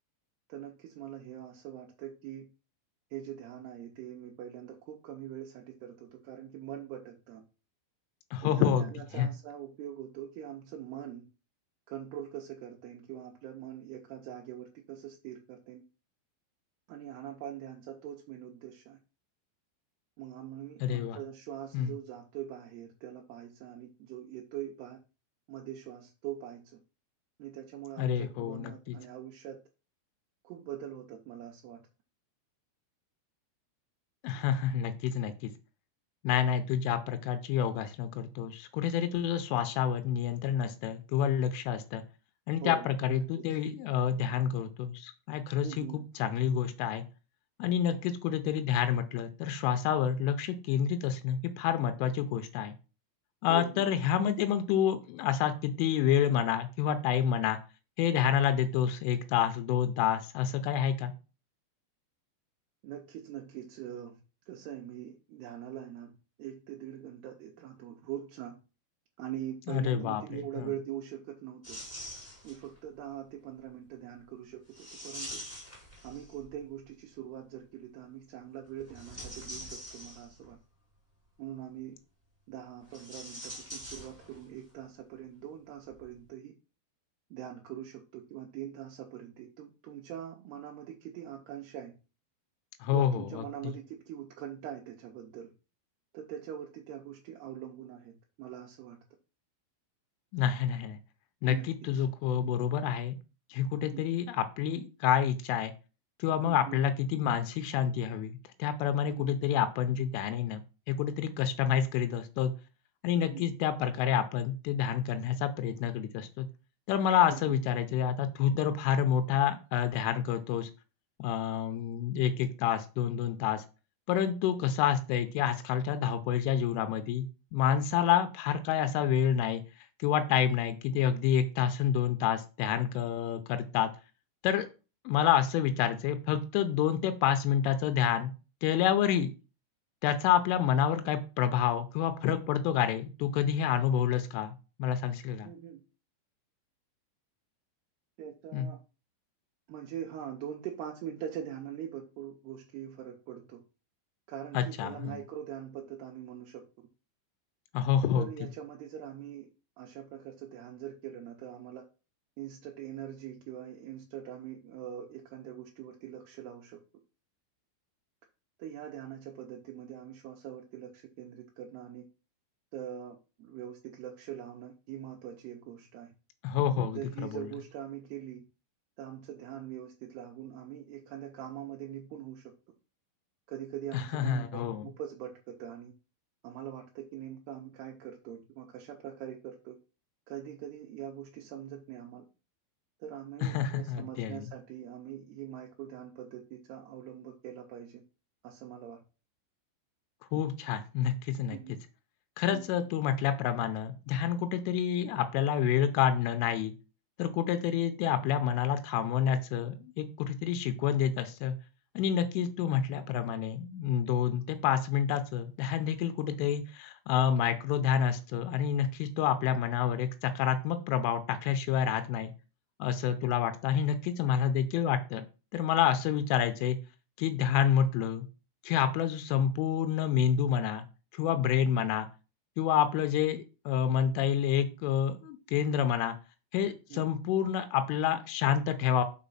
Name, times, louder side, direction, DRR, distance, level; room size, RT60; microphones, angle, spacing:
voice 1, 0.5-2.5 3.1-7.4 8.4-11.3 11.9-15.8 16.9-19.0 20.2-25.0 25.5-26.8 27.4-29.6 30.4-31.8 42.6-43.6 45.6-46.0 53.5-53.9 62.8-64.2 64.5-66.1 66.4-68.6 69.2-71.8 72.4-75.4 76.0-80.6 81.4-82.0 82.5-86.5 87.3-92.0 92.9-95.5 96.1-99.0 101.4-101.7 101.9-102.0 103.7-104.0 106.4-106.8 109.1-109.3 113.1-113.5 117.3-117.6 124.6-124.7 145.4-145.8 148.2-148.8 149.7-153.6 154.3-156.6 158.1-159.5 159.8-161.8 162.4-166.8 168.6-172.0 172.7-176.1 176.9-178.4 179.0-182.4 183.5-185.9 186.4-189.7 190.3-192.2 193.0-198.0 198.4-199.0 201.5-201.7 202.5-202.6 212.1-212.4 236.9-237.0, right 11 dB, 75° right, 1 dB, 2.5 m, -43 dB
voice 2, 8.3-9.3 20.8-21.2 21.7-21.9 28.0-29.0 34.2-35.5 36.2-42.0 42.5-45.9 46.2-47.0 47.6-52.7 53.4-57.6 58.0-61.1 69.7-70.7 92.8-93.4 100.3-101.0 101.4-103.2 103.5-105.7 106.2-112.5 113.0-116.5 116.9-120.7 121.2-123.6 124.1-127.3 127.5-129.6 130.0-133.9 134.4-134.7 135.1-138.3 138.6-139.3 140.0-144.5 144.8-145.5 148.5-148.7 154.5-155.2 157.7-158.3 176.4-177.4 184.1-184.8 193.4-194.5 200.3-201.6 202.4-206.7 207.2-211.6 212.0-222.3 222.8-225.2 225.5-226.8 227.2-228.3 228.6-230.9 231.1-232.1 232.6-236.2 236.5-239.0, left 9 dB, 85° left, 9 dB, 3.2 m, -28 dB
sound 1, 71.6-72.8 74.7-76.6 78.8-80.5 82.8-84.6 84.8-84.9 85.9-86.1, equal, 5° left, 1.9 m, -44 dB
6.2 x 5.1 x 5.6 m, 0.32 s
omnidirectional pair, 5.6 m